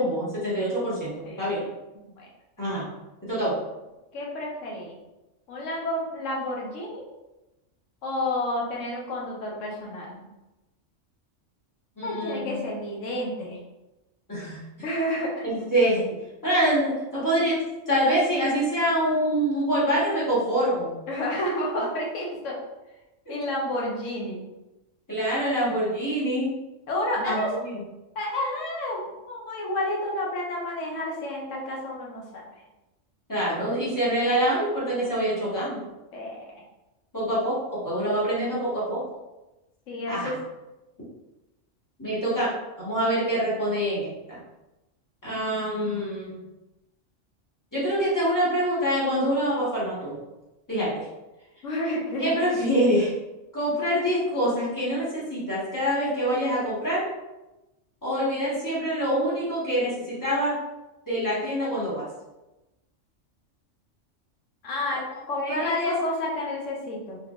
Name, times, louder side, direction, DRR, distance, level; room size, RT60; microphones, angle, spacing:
voice 1, 0.0-1.7 2.6-2.9 3.3-3.6 12.0-12.6 14.3-14.6 15.4-16.1 16.4-20.9 23.2-23.3 25.1-26.5 27.2-27.8 33.3-35.9 37.1-39.0 40.1-40.3 42.0-44.4 45.2-46.4 47.7-50.2 50.7-51.1 52.2-53.1 53.5-57.1 58.0-60.6 61.1-62.1 65.3-65.9, equal, 15° left, -9 dB, 1.4 m, -25 dB
voice 2, 4.1-5.0 5.5-7.0 8.0-10.2 12.0-13.6 14.8-15.5 21.1-22.6 23.3-24.4 26.9-27.5 28.1-32.4 36.1-36.5 39.9-40.4 51.6-52.3 64.6-67.2, left 1 dB, 80° left, -2 dB, 1.2 m, -30 dB
3.4 x 3.3 x 2.4 m, 1.0 s
omnidirectional pair, 1.3 m